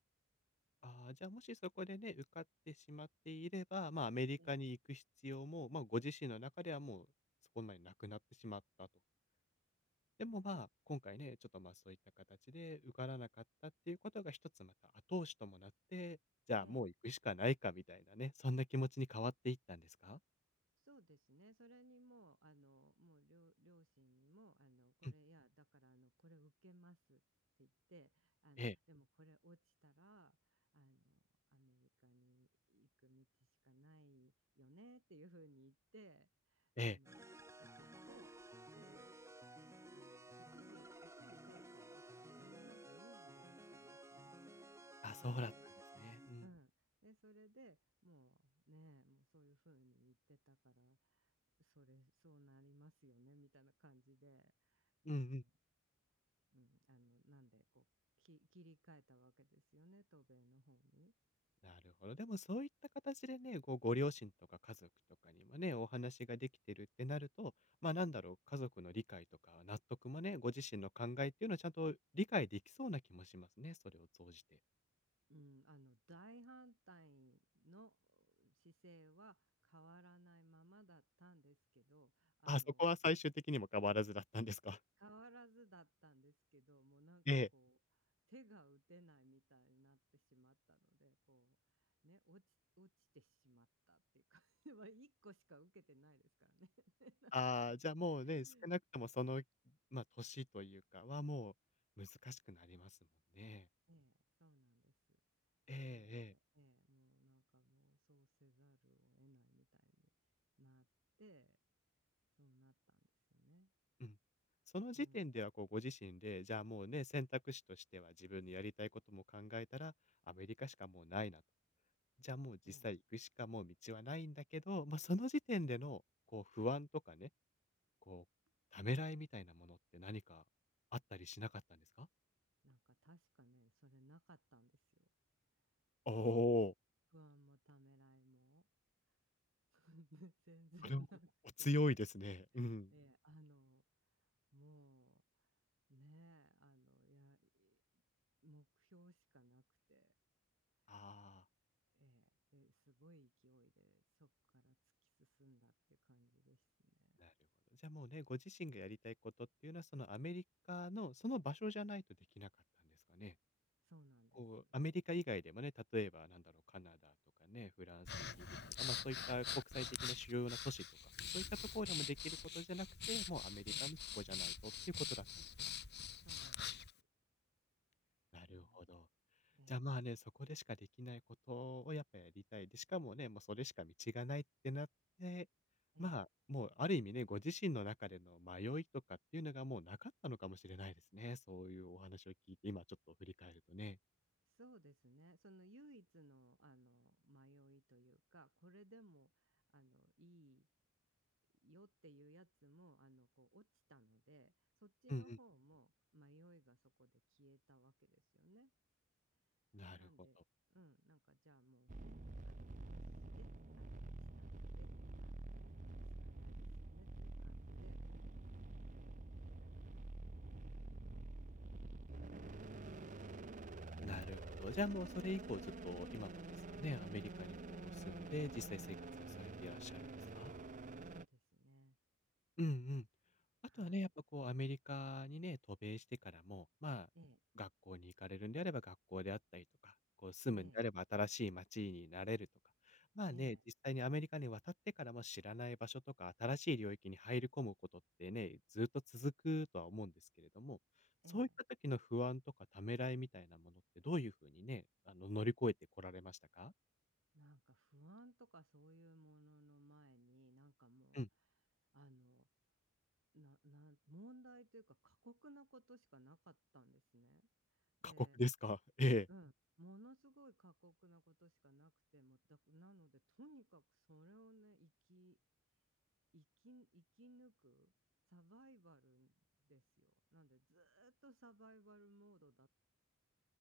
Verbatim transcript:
ああ、じゃあ、もしそこでね、受かってしまっていれば、まあ、アメリうん。カに行く必要も、まあ、ご自身の中ではもうそこまでなくなってしまったと。でも、まあ、今回ね、ちょっと、ま、そういった形で受からなかったっていうことが一つまた後押しともなって、じゃあ、うん。もう行くしかないかみたいなね、そんな気持ちに変わっていったんですか？そうですね。それにもう、あの、もう、りょ両親にも、あの、こうん。れ、いや、だから、あの、これ受けますって言って、あの、ええ。でもこれ落ちたら、あの、アメリカに行く道しかないよねっていう風に言って、ええ。あの、受けて、で、あの、次、経済を始めることになったんですね。あ、そうだったんですね。うん。うん。で、それで、もうね、もうそういう風に言ってたから、それ、そうなりますよねみたいな感じで、あの、うんうん。うん、あの、なんで、こう、き切り替えたわけですよね、渡米の方に。なるほど。でもそういった形でね、こうご両親とか家族とかにもね、お話ができてるってなると、ま、なんだろう、家族の理解とか納得もね、ご自身の考えっていうのはちゃんと理解できそうな気もしますね、それを通じて。うん、あの、大反対の姿勢は変わらないままだったんですけど、ああ、そこのは最終的にも変わらずだったんですか？変わらずだったんですけど、もうなんええ。かこう、手が打てないみたいになってしまったので、こう、ね、落ち落ちてしまったっていうか、ま、いっこしか受けてないですからね。なんか、ああ、じゃあもうね、少なくともその、ま、年というかは、もう難しくなりますもんね。ええ、そうなんです。ええなので、ええ。ええ、もうなんかもうそうせざるを得ないみたいになって、そうなったんですよね。うん。その時うん。点ではこうご自身で、じゃあもうね、選択肢としては自分のやりたいことも考えたら、アメリカしかもうないなと。じゃあもう実際ええ。行くしかもう道はないんだけど、ま、その時点でのこう不安とかね、こう、ためらいみたいなものって何かあったりしなかったんですか？なんか確かね、それなかったんですよ。お不安お、不安もためらいも。全それも然なくて。お強いですね。うん。ええ、あの、もう、ね、あの、やい目標しかなくて、ああ。ええ、で、すごい勢いでそっから突き進んだっていう感じですね。なるほど。じゃあもうね、ご自身がやりたいことっていうのは、そのアメリカのその場所じゃないとできなかったんですかね？そうなんです。こう、アメリカ以外でもね、例えばなんだろう、カナダとかね、フランス、イギリスとか、ま、そういった国際的な主要な都市とか、そういったところでもできることじゃなくて、もうアメリカのそこじゃないとっていうことだったんですか？そうなんです。なるほど。じゃあ、ええ、まあね、そこでしかできないことをやっぱやりたい。で、しかもね、もうそれしか道がないってなって、ええ。まあ、もうある意味ね、ご自身の中での迷いとかっていうのがもうなかったのかもしれないですね。そういうお話を聞いて、今ちょっと振り返るとね。そうですね。その唯一のあの迷いというか、これでもあのいいよっていうやつもあのこう落ちたので、そっちのうんうん。方も迷いがそこで消えたわけですよね。ななんで、るほど。うん、なんかじゃあもうあの必死であの落ちたので、あの行くしかないですよねっていう感じで、あのなるほど。じゃあもうそれ以降ずっと今もですかね、アメリカにこう住んで実際生活をされていらっしゃるんですか？そうですね。うんうん。あとはね、はい。やっぱこうアメリカにね、渡米してからも、まあ、ええ、学校に行かれるんであれば学校であったりとか、こう住むんであええ、れば新しい街に慣れるとか、まあね、ええ、実際にアメリカに渡ってからも知らない場所とか新しい領域に入り込むことってね、ずっと続くとは思うんですけれども、そういっええ。た時の不安とかためらいみたいなものってどういう風にね、あの乗り越えてこられましたか？なんか不安とかそういうものの前に、なんかもう、うん。あの、なな問題というか過酷なことしかなかったんですね。過酷で、ですか？ええ。うん、ものすごい過酷なことしかなくて、もうだなのでとにかくそれをね、生き生き生き抜くサバイバルですよ。なんでずーっとサバイバルモードだっ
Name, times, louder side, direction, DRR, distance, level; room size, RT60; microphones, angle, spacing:
voice 1, 0.8-7.1 7.6-8.9 10.2-12.0 12.5-13.3 13.6-14.7 15.1-16.2 16.5-20.2 25.0-25.1 28.6-28.8 36.8-37.0 45.0-45.5 46.0-46.4 55.1-55.4 61.6-62.7 63.0-64.3 64.6-64.8 65.2-67.5 67.8-69.8 70.0-74.4 82.5-84.8 87.3-87.5 97.3-99.4 99.9-101.5 102.0-102.9 103.4-103.6 105.7-106.3 114.0-114.1 114.7-119.9 120.3-121.4 122.2-126.0 126.3-127.3 128.1-128.2 128.7-130.4 130.9-131.5 132.0-132.1 136.1-136.7 140.9-141.1 141.6-142.9 150.9-151.4 157.2-157.3 157.8-159.1 159.6-162.0 162.4-162.5 163.1-163.3 164.4-166.4 166.7-167.1 167.5-168.1 168.8-169.5 169.7-170.9 171.3-171.4 171.7-174.7 175.0-175.2 175.6-175.7 178.3-179.0 179.7-181.2 181.5-184.9 185.2-185.5 186.0-188.8 189.3-192.8 193.2-194.0 205.1-205.4 209.7-210.1 224.0-228.9 229.3-230.1 230.3-230.5 232.6-233.1 233.8-237.1 237.6-239.9 240.2-242.5 242.9-243.6 243.8-247.7 248.2-250.1 250.4-250.8 251.3-251.5 251.8-252.4 252.7-253.7 254.0-256.7 261.1-261.3 268.0-269.3, left 2 dB, 35° left, 2.4 m, -43 dB
voice 2, 20.8-27.2 27.6-31.2 31.5-37.2 37.6-38.4 38.7-39.1 39.9-44.4 45.3-45.7 46.4-51.3 51.6-55.5 56.5-57.9 58.2-61.1 75.3-82.8 85.0-97.3 98.1-98.7 103.9-104.1 104.4-104.9 105.9-110.1 110.6-110.9 111.2-111.6 112.4-113.0 113.3-113.7 114.9-115.2 122.6-122.9 132.6-135.1 136.1-136.6 137.1-138.7 139.7-141.3 141.6-141.7 142.5-145.5 145.9-147.8 148.4-149.6 149.9-150.1 150.9-151.0 151.9-154.8 155.0-157.2 163.8-164.6 168.2-168.5 173.7-173.9 176.1-176.9 178.4-178.8 179.6-179.9 185.9-186.2 194.5-200.7 201.6-208.7 210.0-210.4 210.7-218.7 219.6-223.1 231.0-232.0 233.7-234.1 237.1-237.4 240.5-240.8 243.3-243.7 251.2-251.5 257.3-261.5 261.9-262.5 263.3-268.4 269.3-269.5 269.8-275.4 276.3-277.9 278.3-279.3 279.6-282.7, right 1 dB, 70° right, 4.5 m, -64 dB
sound 1, 37.1-46.5, right 1 dB, 15° right, 6.2 m, -57 dB
Breathing, 168.0-176.9, left 9 dB, 55° left, 2.4 m, -45 dB
sound 2, 211.9-231.2, right 2 dB, 40° right, 0.9 m, -49 dB
open air
head